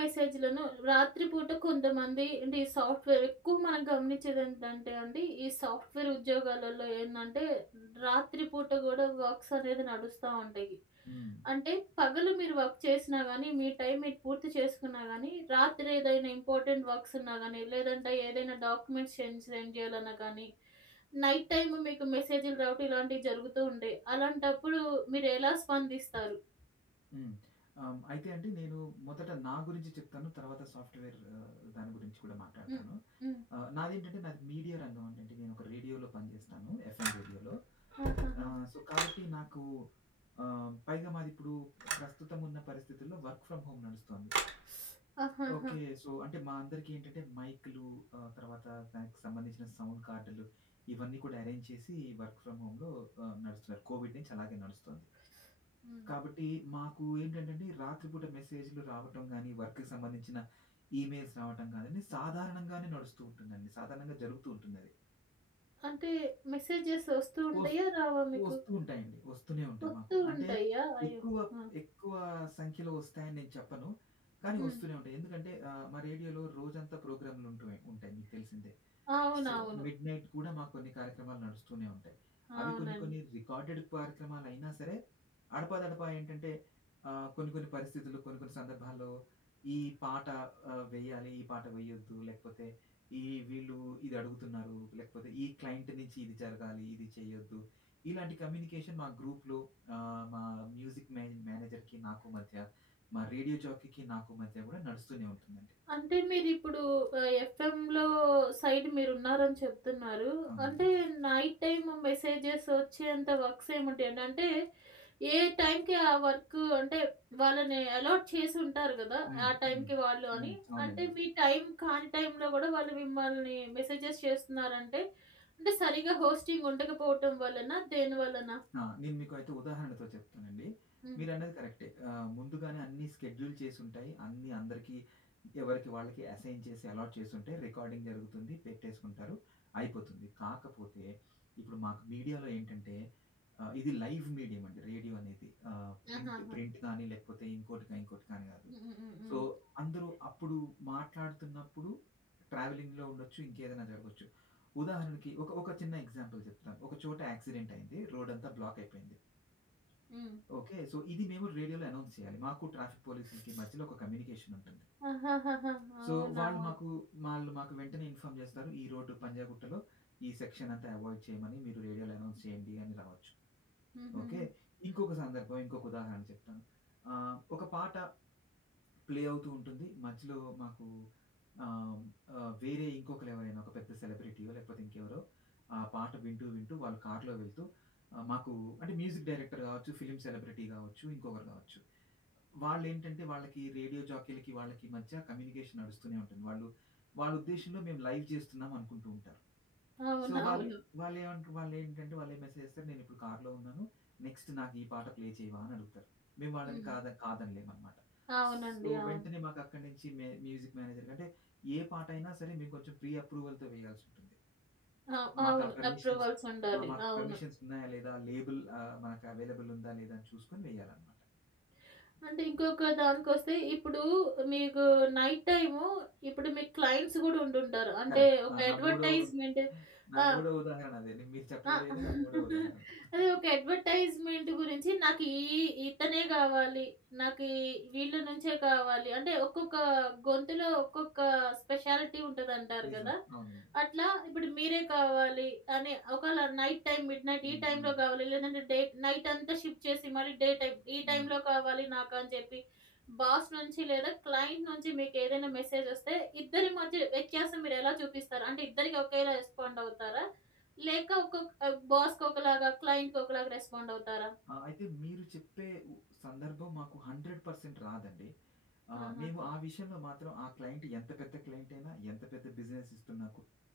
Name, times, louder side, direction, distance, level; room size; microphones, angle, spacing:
voice 1, 0.0-10.8 11.4-26.4 32.7-32.8 33.2-33.4 38.0-38.5 44.7-45.8 55.8-56.1 65.8-68.6 69.8-71.2 71.5-71.7 74.6-74.8 79.1-79.8 82.5-83.1 105.9-125.1 125.6-128.6 131.0-131.3 146.1-146.6 148.7-149.4 160.1-160.4 165.0-166.7 173.9-174.5 200.0-200.8 206.6-207.0 208.3-209.3 215.1-217.4 221.8-230.4 231.6-243.2 243.7-252.6 253.1-260.3 260.8-264.4 268.9-269.5, right 2 dB, 25° right, 2.0 m, -34 dB
voice 2, 11.0-11.5 27.1-27.4 27.8-33.0 33.5-37.6 38.3-39.9 40.4-44.3 45.5-50.5 50.9-55.0 56.1-60.7 60.9-64.9 67.5-67.7 68.3-70.6 71.0-74.0 74.4-78.7 79.5-82.1 82.5-85.0 85.5-86.6 87.0-89.2 89.6-92.7 93.1-97.6 98.0-105.7 110.5-110.9 119.3-119.9 120.3-121.1 128.7-130.7 131.1-135.2 135.5-141.1 141.6-143.1 143.6-148.7 149.2-152.0 152.5-159.2 160.5-164.8 166.0-173.1 174.1-174.5 174.8-176.6 177.0-178.1 179.1-181.1 181.5-185.2 185.7-187.7 188.1-191.8 192.5-196.7 197.1-199.3 200.2-203.9 204.2-206.0 206.4-207.9 208.4-208.6 208.8-211.3 211.6-214.3 215.3-216.2 216.7-221.1 222.2-222.3 228.1-229.3 229.7-232.8 242.8-243.7 247.4-248.0 251.0-251.3 264.5-268.3 268.9-273.4, left 2 dB, 60° left, 1.3 m, -44 dB
sound 1, 37.0-37.6 37.9-39.2 41.8-42.1 44.3-44.6, right 3 dB, 60° right, 1.3 m, -37 dB
5.2 x 3.3 x 2.3 m
head